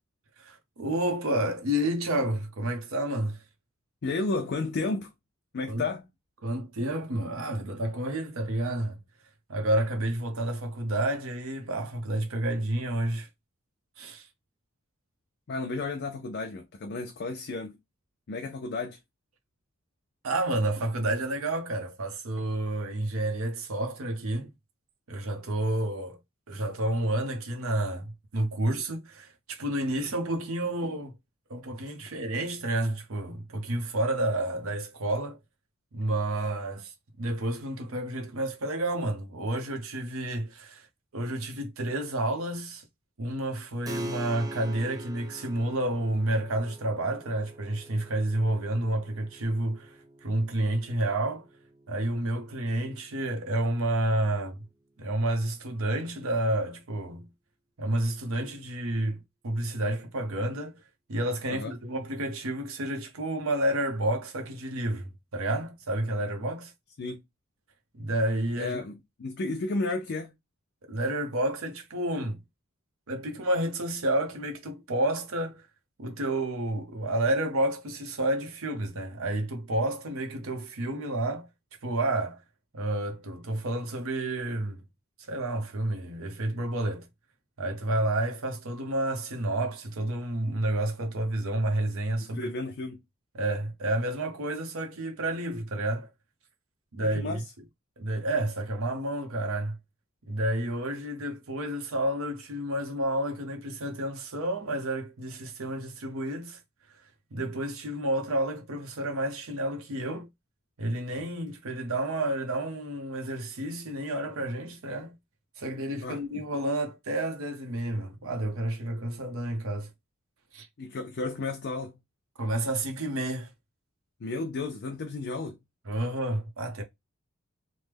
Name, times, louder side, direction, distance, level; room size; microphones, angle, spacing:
voice 1, 0.4-3.4 5.7-5.8 6.4-9.0 9.5-13.3 14.0-14.3 20.2-24.5 25.1-26.2 26.5-31.1 31.5-35.4 35.9-40.9 41.1-42.9 43.2-50.0 50.2-51.5 51.9-54.6 55.0-57.3 57.8-59.2 59.4-60.8 61.1-66.7 67.9-68.8 70.9-72.4 73.1-75.6 76.0-81.5 81.8-82.4 82.7-84.8 85.3-87.1 87.6-92.5 93.3-96.1 96.9-97.4 98.0-99.8 100.3-106.6 107.3-110.3 110.8-115.2 115.6-119.9 120.5-120.7 122.4-123.5 125.9-126.8, right 1 dB, 75° right, 0.8 m, -30 dB
voice 2, 4.0-5.1 5.5-6.1 15.5-17.8 18.3-19.0 61.5-61.7 67.0-67.2 68.6-70.3 92.2-93.0 97.0-97.4 116.0-116.2 120.8-122.0 124.2-125.6, left 3 dB, 50° left, 0.5 m, -33 dB
Keyboard (musical), 43.9-54.1, right 1 dB, 15° right, 0.5 m, -44 dB
3.1 x 2.1 x 3.3 m
head